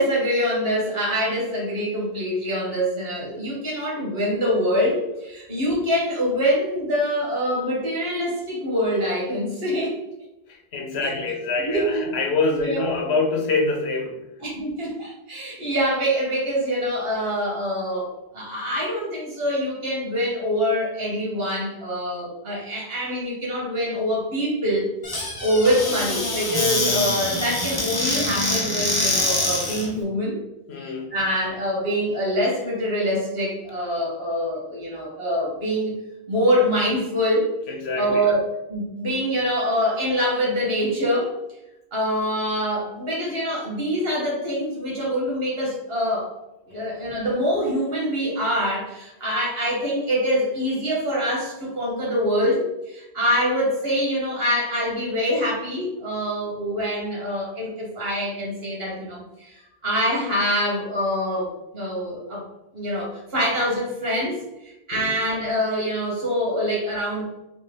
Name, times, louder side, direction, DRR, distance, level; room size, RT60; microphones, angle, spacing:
voice 1, 0.0-10.0 11.0-11.1 11.6-12.1 12.5-12.9 14.4-24.9 25.2-30.4 30.8-35.9 36.3-37.5 38.0-38.4 38.7-41.3 41.9-46.3 46.7-62.4 62.7-67.2, equal, 65° right, -4 dB, 1.8 m, -25 dB
voice 2, 10.5-14.2 30.7-31.1 37.7-38.3 46.7-46.8 64.9-65.1, left 3 dB, 75° left, 1 dB, 1.1 m, -25 dB
Squeak / Cupboard open or close, 25.0-29.9, left 1 dB, 25° left, 0.8 m, -24 dB
4.2 x 2.9 x 3.8 m, 0.92 s
omnidirectional pair, 1.1 m